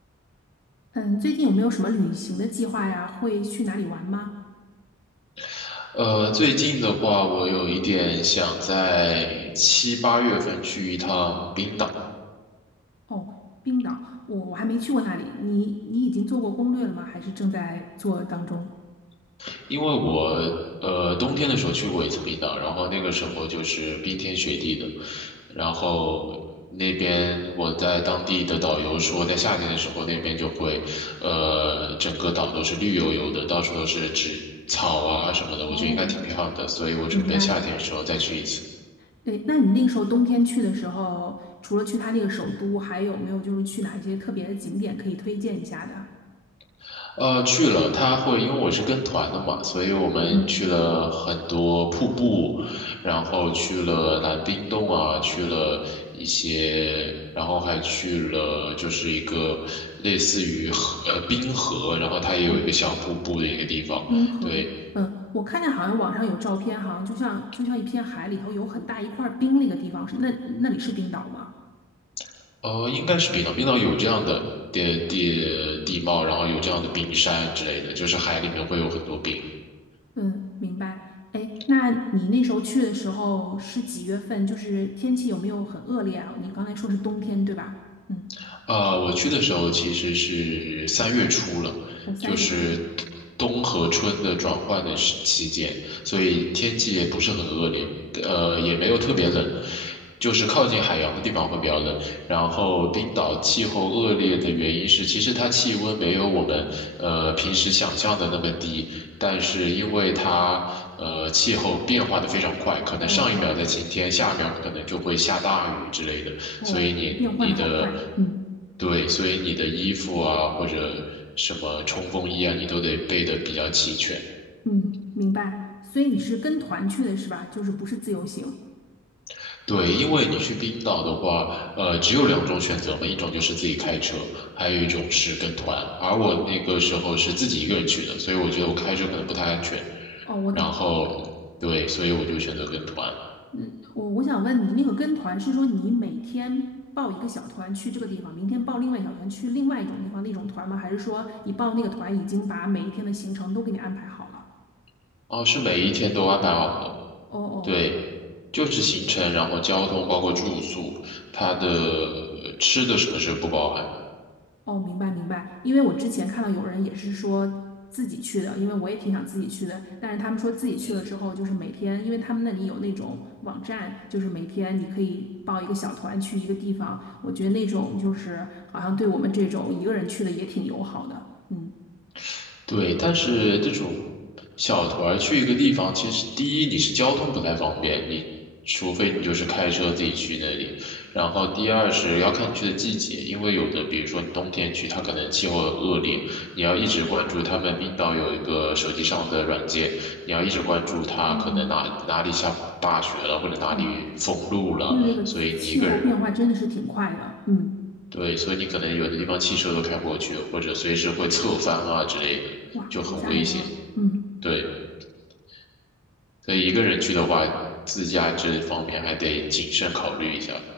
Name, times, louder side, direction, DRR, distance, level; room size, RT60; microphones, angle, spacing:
voice 1, 0.9-4.4 13.1-13.3 13.6-18.7 35.7-36.2 37.1-37.6 39.2-46.1 50.3-50.5 62.5-62.7 64.1-71.5 80.2-87.8 88.1-88.3 92.1-92.8 113.0-113.5 116.6-118.4 124.6-128.6 140.3-140.8 143.5-154.5 157.3-157.7 164.7-167.6 167.9-181.7 201.3-201.7 203.7-203.9 204.9-207.8 212.7-214.3, left 2 dB, 50° left, 5 dB, 1.3 m, -26 dB
voice 2, 5.4-11.9 19.4-20.5 20.8-26.3 26.7-34.4 34.7-38.6 46.8-64.0 64.4-64.6 72.6-74.4 74.7-79.4 88.4-92.8 93.4-97.9 98.1-117.1 117.4-118.0 118.8-124.2 129.3-140.3 140.5-141.1 141.6-143.1 155.3-156.9 157.6-157.9 158.5-163.9 170.9-171.0 182.1-184.1 184.6-188.2 188.7-202.5 202.8-204.9 205.3-206.0 208.1-212.4 212.9-213.6 214.4-214.6 215.5-215.6 216.5-217.5 217.9-220.6, left 2 dB, 30° left, 0 dB, 3.9 m, -24 dB
29.0 x 24.5 x 6.6 m, 1.3 s
head